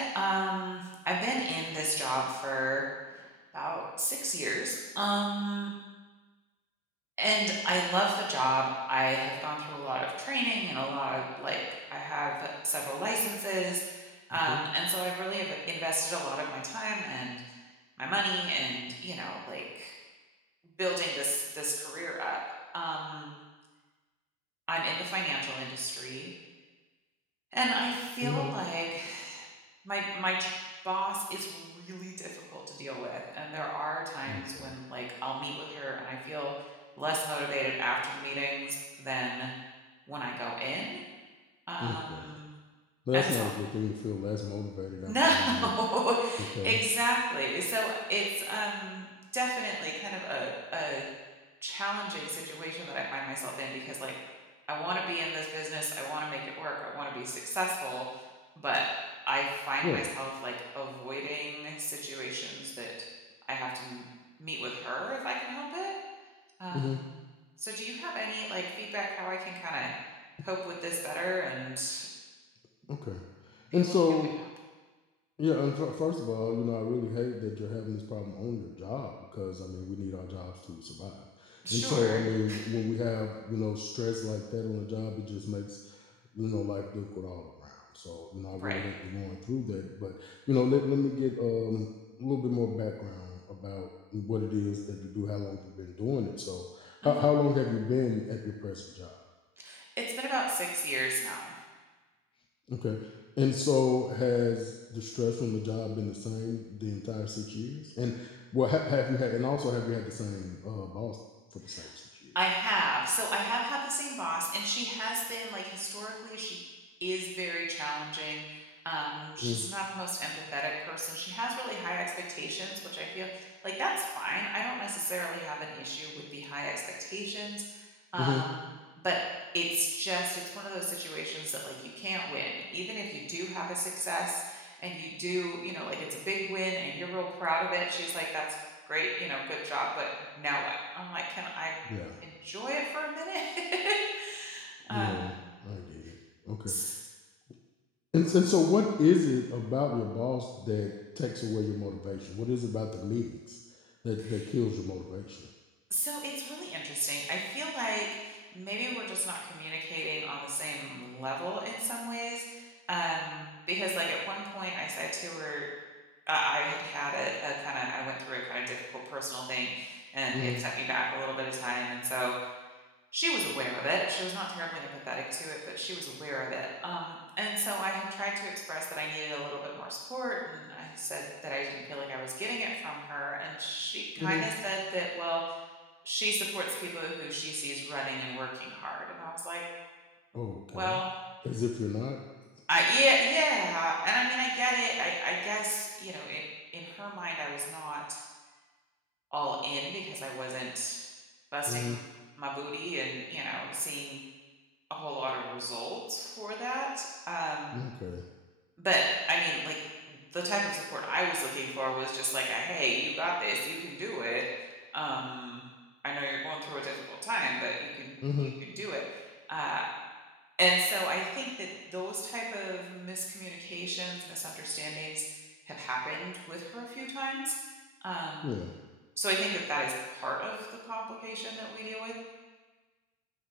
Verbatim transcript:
Um, I've been in this job for about six years. Um, and I love the job. I have gone through a lot of training and a lot of like I have several licenses. Um, and so I've really have invested a lot of my time and my money and, you know, like building this this career up. Um, I'm in the financial industry and I feel Mhm. like my my ch- boss is really difficult to deal with, and there are times Okay. when like I'll meet with her and I feel less motivated after the meetings than when I go in. Okay. Um, But that's and not so a good thing to feel less motivated after no, meeting. Okay. exactly. So it's um definitely kind of a a challenging situation that I find myself in because like I want to be in this business, I want to make it work, I want to be successful, but I find Yeah. myself like avoiding situations that I have to m- meet with her if I can help it. Mhm. Um so do you have any like feedback how I can kind of cope with this better and Okay. be And able to do a good so, job? yeah, and fir- first of all, you know, I really hate that you're having this problem on your job because, I mean, we need our jobs to survive. And so, I Sure. mean, when we have, you know, stress like that on the job, it just makes, you know, life difficult all around. So, you know, I really Right. hate you're going through that. But, you know, let, let me get um, a little bit more background about what it is that you do, how long you've been doing it. So, how, how long have you been at your present job? It's been about six years now. Okay. And so has the stress from the job been the same the entire six years? And well, ha- have you had, and also have you had the same uh, boss for the same six I years? have. So I have had the same boss, and she has been like historically, she is very challenging. Um, she's Mm, not the most empathetic person. She has really high expectations, which I feel like that's fine. I don't necessarily have an issue with the high expectations. mm-hmm, Um, but it's just it's one of those situations that like you can't win. Even if you do have a success and you do, you know, like it's a big win and you're real proud of it, she's like, that's great, you know, good job, but now what? I'm like, can I yeah, enjoy it for a minute? yeah, um, I get it. Okay. s- And, and so, what is it about your boss that takes away your motivation? What is it about the meetings that, that kills your motivation? so it's really interesting. I feel like maybe we're just not communicating on the same level in some ways. Um, because like at one point I said to her, I I had had a, a kind of, I went through a kind of difficult personal thing and it Mm-hmm, set me back a little bit of time. And so she was aware of it. She was not terribly empathetic to it, but she was aware of it. Um, and so I had tried to express that I needed a little bit more support. And I said that I didn't feel like I was getting it from her. And she kind of mm-hmm, said that, well, she supports people who she sees running and working hard. And I was like, okay. well, As if you're not? I yeah, yeah. And I mean, I get it. I, I guess, you know, in, in her mind, I was not all in because I wasn't Mm-hmm, busting my booty and, you know, seeing a whole lot of results for that. Um, okay. but I mean, like the type of support I was looking for was just like a hey, you got this, you can do it. Um, I know you're going through a difficult time, but you can you Mm-hmm, can do it. Uh, and so I think that those type of miscommunications, misunderstandings have happened with her a few times. Um, yeah. so I think that that is part of the complication that we deal with.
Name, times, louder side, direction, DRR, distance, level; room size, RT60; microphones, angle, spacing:
voice 1, 0.0-5.7 7.2-17.6 18.0-19.9 20.8-22.4 22.7-23.4 24.7-26.3 27.5-29.5 29.8-30.5 30.8-39.5 40.1-41.0 41.7-42.5 43.1-43.5 45.1-49.1 49.3-51.1 51.6-54.1 54.7-58.3 58.6-58.9 59.3-63.1 63.5-64.0 64.4-65.9 66.6-67.2 67.6-69.9 70.4-72.1 73.7-74.0 81.6-82.7 88.5-88.8 97.0-97.1 99.6-101.6 111.6-111.9 112.3-116.6 117.0-126.7 127.0-128.7 129.0-129.2 129.5-138.5 138.9-141.8 142.2-145.4 146.0-146.1 146.7-147.0 154.2-154.5 155.9-165.7 166.3-168.8 169.1-172.5 173.1-185.6 186.0-189.6 190.3-191.1 192.7-196.4 196.7-198.2 199.3-201.0 201.5-202.0 202.4-204.2 204.9-207.8 208.8-209.8 210.1-215.6 216.0-219.9 220.6-227.6 228.0-228.7 229.2-232.1, right 1 dB, 10° right, -2 dB, 2.1 m, -33 dB
voice 2, 28.2-28.5 34.3-34.7 41.8-42.3 43.1-45.5 46.6-46.7 59.8-60.1 66.7-67.0 72.9-74.3 75.4-91.9 92.2-99.2 102.7-111.2 111.5-111.9 112.2-112.4 119.4-119.6 128.2-128.5 141.9-142.1 144.9-145.3 145.6-146.2 146.4-147.0 148.1-153.6 154.0-155.5 170.3-170.6 184.2-184.4 190.3-191.0 191.4-192.2 201.7-202.0 207.7-208.3 218.2-218.5 228.4-228.7, left 6 dB, 25° left, 4 dB, 0.6 m, -32 dB
9.7 x 5.7 x 3.8 m, 1.3 s
hypercardioid pair, 90°, 21 cm